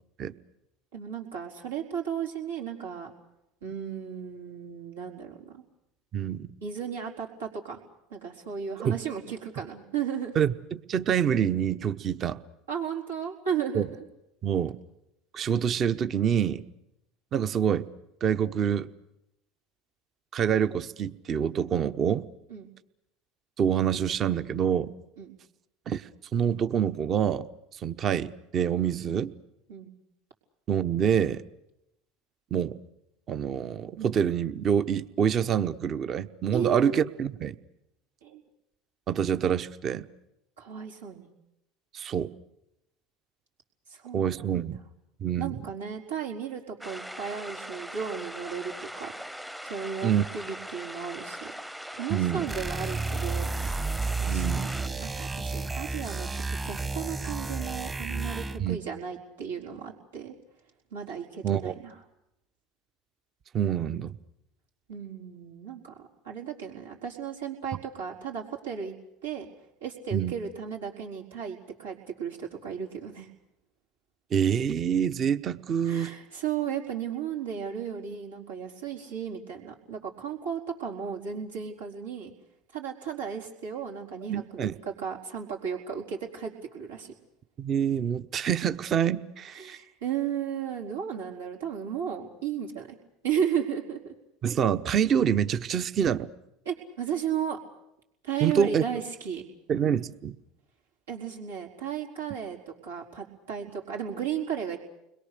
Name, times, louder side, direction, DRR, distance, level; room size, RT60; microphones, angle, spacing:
voice 1, 0.9-3.1 3.6-5.6 6.6-7.8 8.1-10.3 12.7-14.0 22.5-22.7 25.2-25.3 29.7-29.9 36.5-37.1 38.2-38.4 40.6-41.3 43.9-44.6 45.4-49.1 49.6-51.5 51.9-60.3 60.9-62.0 64.9-68.9 69.2-69.5 69.8-73.3 75.8-82.3 82.7-87.1 89.5-93.0 93.2-94.1 96.6-97.6 98.2-99.4 101.1-102.6 102.8-104.8, right 7 dB, 85° right, -1 dB, 4.3 m, -34 dB
voice 2, 6.1-6.5 8.8-9.0 10.3-12.4 13.7-13.9 14.4-14.8 15.3-16.6 17.3-17.9 18.2-18.9 20.3-22.3 23.6-24.9 25.9-27.5 27.8-29.3 30.7-31.4 32.5-32.8 33.3-37.6 39.1-40.0 41.9-42.3 44.1-44.8 45.2-45.5 50.0-50.2 52.1-52.5 54.3-54.7 58.6-58.8 61.4-61.7 63.5-64.2 70.1-70.3 74.3-76.1 84.3-84.7 87.6-89.8 94.4-96.3 98.4-98.8 99.7-100.3, right 8 dB, 40° right, 12 dB, 1.0 m, -26 dB
sound 1, 46.8-54.9, equal, 5° right, 0.8 m, -40 dB
sound 2, 52.5-58.7, right 3 dB, 20° right, 1.2 m, -32 dB
30.0 x 22.0 x 6.8 m, 0.86 s
hypercardioid pair, 80°, 0 cm